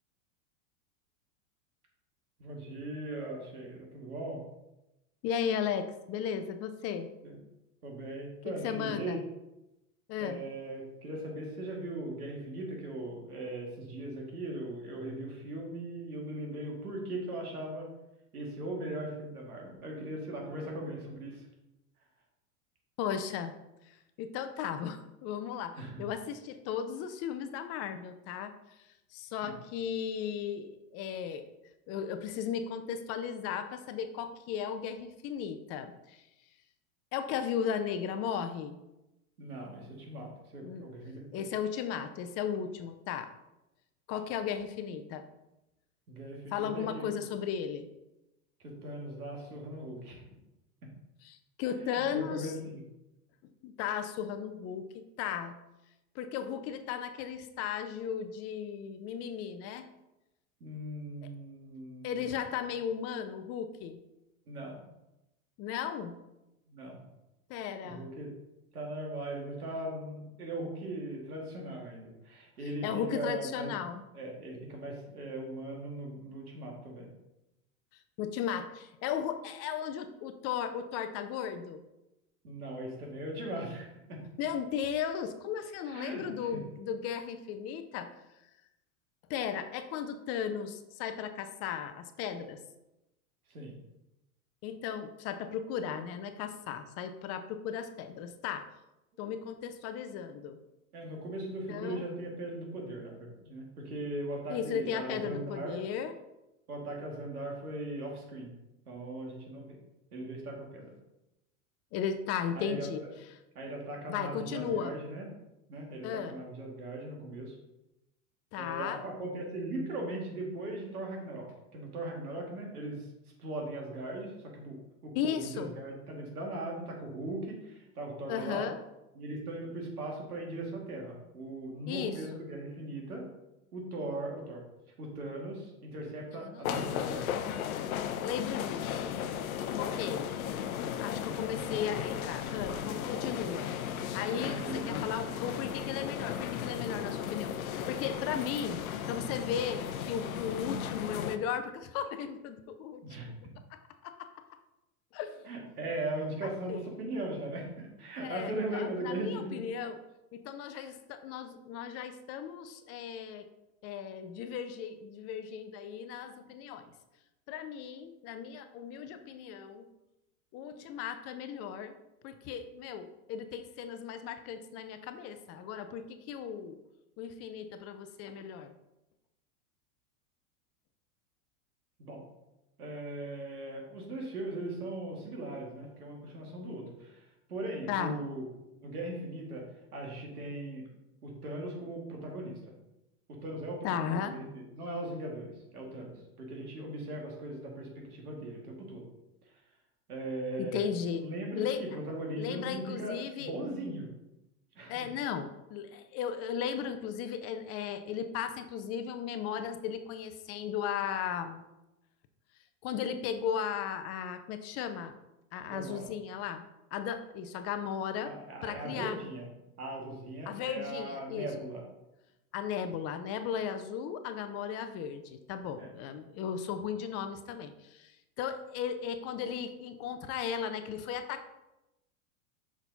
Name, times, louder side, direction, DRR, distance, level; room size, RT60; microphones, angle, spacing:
voice 1, 2.4-4.4 7.2-7.4 7.8-9.2 10.2-17.9 18.3-21.5 25.8-26.0 29.4-29.5 39.4-41.4 46.1-47.1 48.6-50.2 51.9-52.8 60.6-62.2 64.5-64.8 66.7-67.0 67.8-68.3 68.7-77.1 82.4-84.2 85.9-86.6 93.5-93.7 100.9-105.8 106.7-108.5 108.9-109.8 110.1-110.9 112.5-113.1 113.6-115.3 115.7-117.6 118.6-123.1 123.4-128.7 129.1-133.3 133.7-134.6 135.0-137.3 144.4-145.1 148.2-148.5 153.0-153.3 155.5-159.6 182.0-182.2 182.8-188.4 188.8-189.6 189.9-190.9 191.2-192.6 193.4-199.1 200.1-200.9 201.1-204.1 204.8-205.1 215.7-216.1 218.2-219.5 219.8-221.8 225.8-225.9, right 1 dB, 85° right, 0 dB, 2.0 m, -39 dB
voice 2, 5.2-7.1 8.4-9.2 10.1-10.4 23.0-23.5 23.9-28.5 29.1-31.5 31.9-36.2 37.1-38.8 40.6-40.9 41.3-43.3 44.1-45.3 46.5-47.9 51.2-52.5 53.6-55.6 56.1-59.8 61.2-61.3 62.0-64.0 65.6-66.2 67.5-68.1 72.8-74.0 78.2-81.8 84.4-88.2 89.3-92.6 94.6-98.7 99.2-100.6 101.7-102.0 104.5-106.1 111.9-113.0 114.1-114.9 116.0-116.4 118.5-119.0 125.1-125.7 128.3-128.8 131.9-132.1 136.3-136.6 138.2-139.2 139.7-140.3 141.0-153.0 153.7-154.4 155.1-155.4 156.7-156.8 158.2-160.0 160.3-163.5 163.8-166.9 167.5-169.9 170.5-171.9 172.2-176.8 177.2-178.7 187.9-188.2 193.8-194.4 200.6-201.2 201.6-201.8 202.4-203.5 204.9-211.6 212.8-215.1 215.5-216.7 216.9-218.3 218.6-219.2 220.4-221.7 222.5-231.5, left 8 dB, 35° left, 9 dB, 0.5 m, -36 dB
sound 1, 136.6-151.4, left 9 dB, 75° left, 0.7 m, -35 dB
6.0 x 4.1 x 3.9 m, 0.93 s
hypercardioid pair, 105°, 43 cm